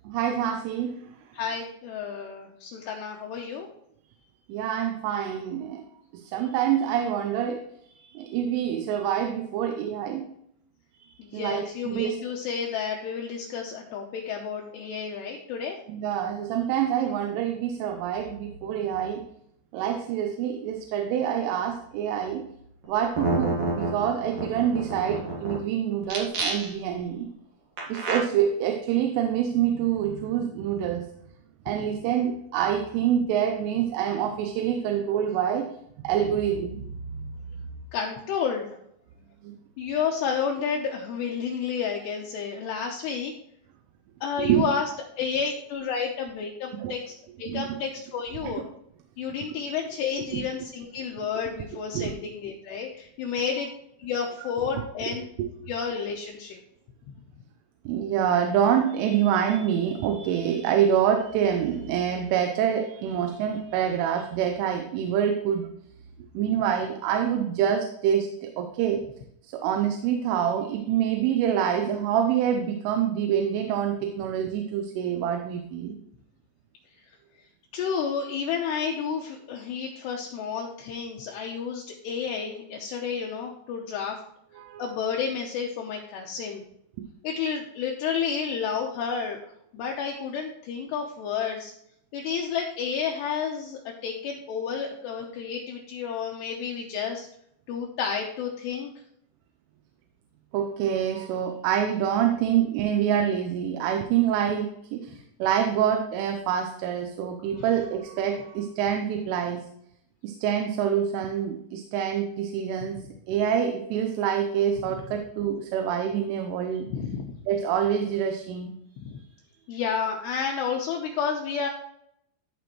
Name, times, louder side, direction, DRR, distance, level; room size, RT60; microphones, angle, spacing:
voice 1, 0.0-1.1 4.5-5.8 6.1-7.6 7.9-10.3 11.0-12.3 15.9-19.2 19.7-22.5 22.9-27.3 27.9-31.1 31.7-35.7 36.0-36.9 39.4-39.5 44.4-44.7 46.8-46.9 47.5-47.7 48.4-48.5 50.3-50.4 51.9-52.1 55.4-55.5 57.9-65.7 66.3-69.1 69.5-76.0 84.6-85.0 100.5-109.7 110.2-116.9 117.5-118.7, right 9 dB, 85° right, 4 dB, 3.2 m, -26 dB
voice 2, 1.3-3.7 11.2-15.8 37.9-38.8 39.8-43.3 44.2-44.9 45.2-48.7 49.2-53.7 54.0-55.3 55.7-56.6 77.7-84.2 84.8-86.6 87.2-89.4 89.7-91.7 92.1-97.3 97.7-98.9 116.9-117.3 119.0-119.2 119.7-121.7, left 6 dB, 80° left, 0 dB, 2.6 m, -31 dB
sound 1, 22.8-22.9 23.2-25.6 26.0-26.9 27.8-28.2, right 3 dB, 70° right, 1.4 m, -28 dB
13.5 x 5.1 x 3.1 m, 0.73 s
omnidirectional pair, 5.6 m